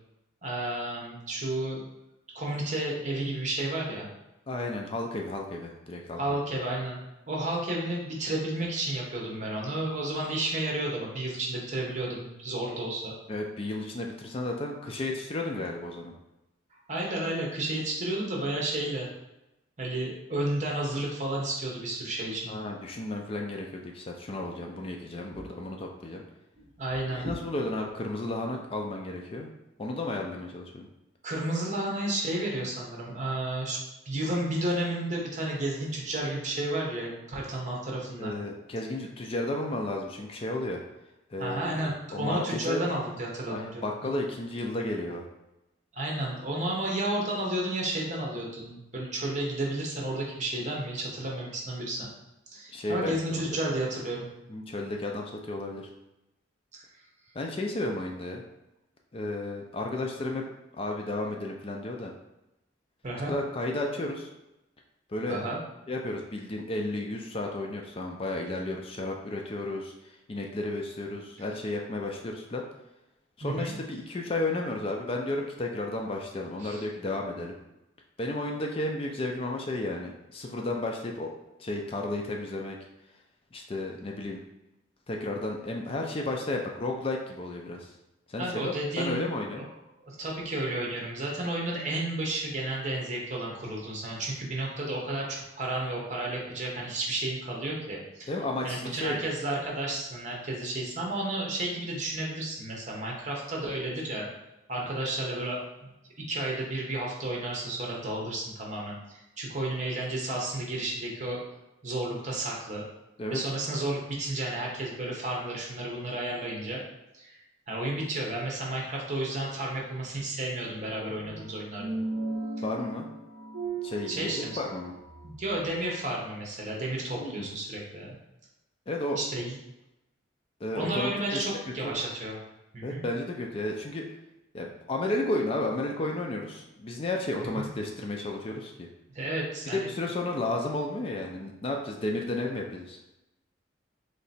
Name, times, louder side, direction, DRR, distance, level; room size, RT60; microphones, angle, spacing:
voice 1, 0.4-1.8 2.3-4.1 6.2-7.0 7.3-13.1 16.9-19.1 19.8-22.5 25.3-25.4 26.8-27.3 31.2-33.8 34.0-38.4 41.4-43.9 45.9-52.1 52.5-54.3 56.7-56.8 63.0-63.3 65.3-65.6 73.4-73.7 76.6-76.8 88.4-89.7 90.0-98.3 98.6-104.3 104.7-105.9 106.3-111.4 111.8-112.8 113.3-116.8 117.1-117.4 117.7-122.0 124.1-124.6 125.2-128.1 129.1-129.6 130.7-132.4 132.7-133.1 137.5-137.7 139.1-139.9, right 1 dB, 40° right, -2 dB, 0.9 m, -32 dB
voice 2, 4.5-6.4 13.3-16.1 22.5-26.2 27.1-29.5 29.8-30.9 38.2-40.8 41.3-42.9 43.5-45.3 52.7-53.6 54.5-55.8 57.3-58.4 59.1-60.4 60.7-62.1 63.3-64.3 65.1-65.4 65.9-69.9 70.3-72.6 73.4-77.5 78.2-81.3 81.6-82.8 83.5-84.4 85.1-87.9 88.3-89.7 98.3-99.2 113.2-113.4 122.6-123.1 123.8-124.9 127.1-127.5 128.9-129.2 130.6-131.5 131.8-131.9 132.8-134.0 134.5-138.9 139.7-143.0, left 2 dB, 30° left, 1 dB, 0.4 m, -33 dB
sound 1, 120.9-125.9, right 3 dB, 60° right, 0.6 m, -37 dB
3.2 x 2.8 x 4.1 m, 0.93 s
head